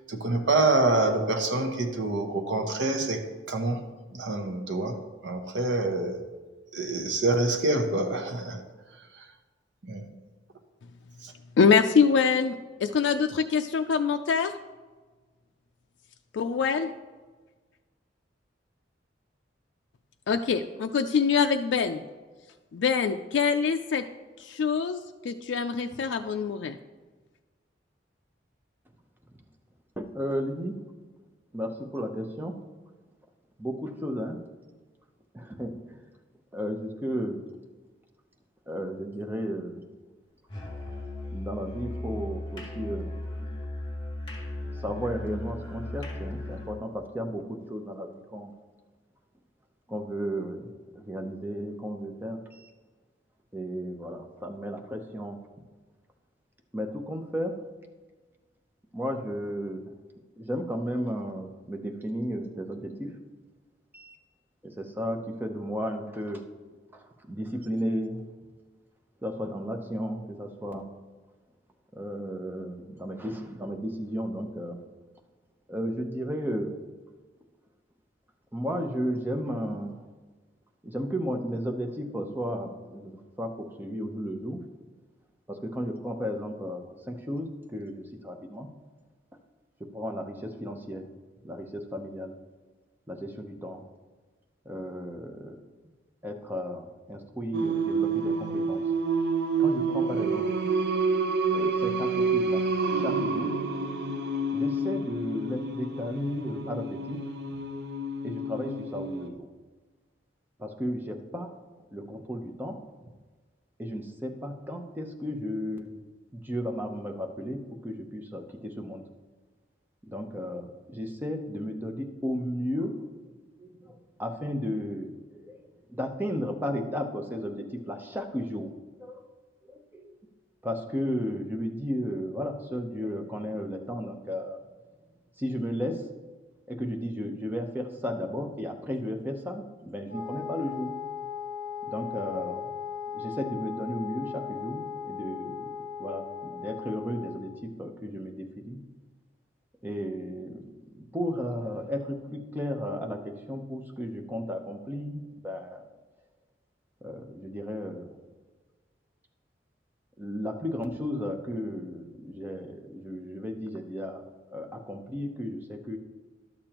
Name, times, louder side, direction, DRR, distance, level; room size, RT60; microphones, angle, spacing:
voice 1, 0.1-3.2 3.5-3.8 4.1-6.2 6.7-8.6 9.8-10.1 11.2-11.3, right 2 dB, 85° right, 6 dB, 0.9 m, -26 dB
voice 2, 11.6-12.5 12.8-14.5 16.3-16.9 20.3-22.0 22.7-24.0 24.4-26.8, left 6 dB, 75° left, 6 dB, 0.3 m, -24 dB
voice 3, 30.0-30.7 31.5-32.5 33.6-34.4 35.3-36.0 36.5-37.4 38.7-39.8 41.3-43.1 44.7-48.5 49.9-52.7 53.5-55.4 56.7-57.5 58.9-59.8 60.4-63.1 63.9-64.2 64.6-66.4 66.9-68.2 69.2-70.9 71.9-74.8 75.7-76.8 78.5-80.0 80.8-84.6 85.5-88.7 89.8-91.1 91.4-92.4 93.1-93.8 94.6-95.6 96.2-98.8 99.6-100.5 101.5-103.5 104.5-107.2 108.2-109.5 110.6-111.5 111.9-112.8 113.8-116.0 116.3-119.0 120.0-128.7 129.0-129.2 129.7-130.2 130.6-134.6 135.4-136.1 136.7-140.9 141.8-142.7 143.1-145.7 146.0-148.8 149.8-150.7 150.9-155.9 157.0-158.2 160.2-164.2 164.5-166.0, equal, 10° right, 3 dB, 0.7 m, -34 dB
Musical instrument, 40.5-46.8, left 1 dB, 25° left, 1.8 m, -37 dB
Singing, 97.5-109.3, right 3 dB, 65° right, 0.7 m, -28 dB
Wind instrument woodwind instrument, 140.1-147.5, left 7 dB, 45° left, 1.5 m, -37 dB
12.0 x 6.8 x 3.0 m, 1.3 s
head